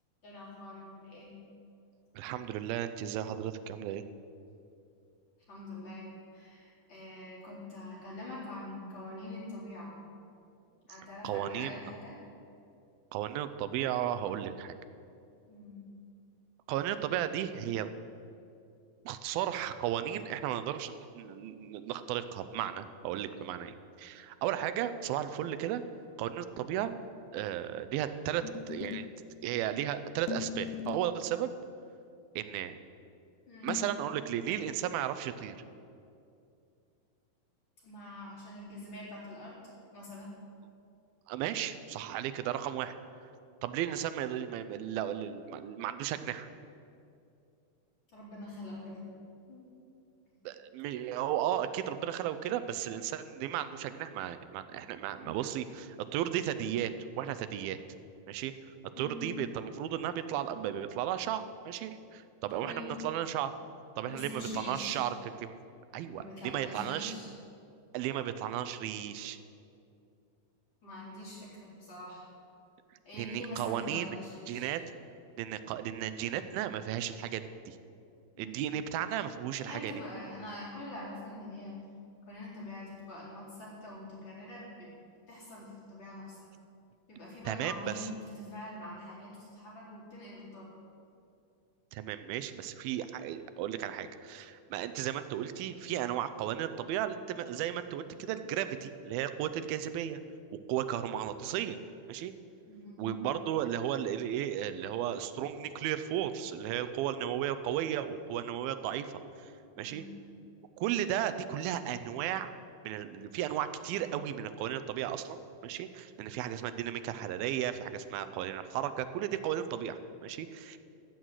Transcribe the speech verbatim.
الحمد لله. انت ازاي حضرتك عامله ايه؟ قوانين قوانين الطبيعه، هقول لك حاجه. قوانين الطبيعه دي هي باختصار قوانين احنا ما نقدرش ن- ن- نخترقها. بمعنى، هقول لك بمعنى ايه. اول حاجه صباح الفل كده. قوانين الطبيعه آه ليها ثلاث، يعني هي ليها ثلاث اسباب. اول سبب ان مثلا اقول لك ليه ليه الانسان ما يعرفش يطير. ماشي، صح عليك، ده رقم واحد. طب ليه الانسان ما, يقدر- ما, ما, ما ما عندوش اجنحه؟ م- هو اه اكيد ربنا خلقه كده، بس الانسان ليه ما عندوش اجنحه؟ مع مع احنا مع ما بصي، الطيور دي ثدييات واحنا ثدييات. ماشي. الطيور دي بيت- المفروض انها بيطلع بيطلع لها شعر. ماشي. طب او احنا بنطلع لنا شعر. طب احنا ليه ما بيطلعناش شعر ك... ك... ايوه، ليه ما يطلعناش؟ ليه ما بيطلعناش ريش؟ لان قوانين الجينات. لان ق... لان جيناتنا ما فيهاش الحاجات دي. الدي ان ايه بتاعنا ما فيهوش الحاجه دي. تمام بس. تمام ماشي، بس في ح- اقول لك على حاجه. ما انت زي ما انت قلتي في انواع قوانين الطبيعه اللي انت زي ما انت قلت كده، الجرافيتي اللي هي قوه الجاذبيه، والقوه الكهرومغناطيسيه. ماشي. وبرضه اللي هو الايه اللي هو سترونج نيوكلير فورس، اللي هي القوه النوويه القويه والقوه النوويه الضعيفه. ماشي. كل ده دي كلها انواع من ال... في انواع كتير قوي من القوانين الطبيعه اصلا. ماشي. لان في حاجه اسمها الديناميكا الحراريه، في حاجه اسمها قوانين الحركه، كل دي قوانين طبيعه. ماشي.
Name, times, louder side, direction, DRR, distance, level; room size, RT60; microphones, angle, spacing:
voice 1, 0.2-1.4 5.5-9.9 10.9-12.2 15.5-15.9 33.5-33.9 37.8-39.6 39.9-40.3 48.1-49.1 49.5-49.6 55.1-55.2 58.9-59.2 62.5-62.9 64.1-65.0 66.1-67.3 70.8-72.3 73.0-74.7 78.4-78.6 79.7-81.8 82.3-84.9 85.3-86.5 87.1-90.7 102.7-103.1 109.8-110.1, left 1 dB, 30° left, -6 dB, 4.4 m, -44 dB
voice 2, 2.1-4.0 11.2-11.8 13.1-14.7 16.7-17.9 19.1-25.8 26.2-26.9 27.3-29.1 29.4-31.5 32.4-32.8 33.6-35.6 41.3-43.0 43.6-46.5 50.5-57.8 58.3-58.5 59.0-63.5 64.0-65.5 65.9-67.1 67.9-69.4 73.2-74.1 74.5-74.8 75.4-77.8 78.4-79.9 87.5-88.1 91.9-100.2 100.5-101.8 102.1-102.3 103.0-109.1 109.4-109.5 109.8-110.0 110.8-112.6 112.8-120.8, right 11 dB, 90° right, 11 dB, 2.5 m, -34 dB
sound 1, 28.4-29.2 30.3-31.2 33.7-34.8, left 10 dB, 85° left, 1.8 m, -40 dB
15.0 x 6.3 x 9.5 m, 2.5 s
omnidirectional pair, 4.2 m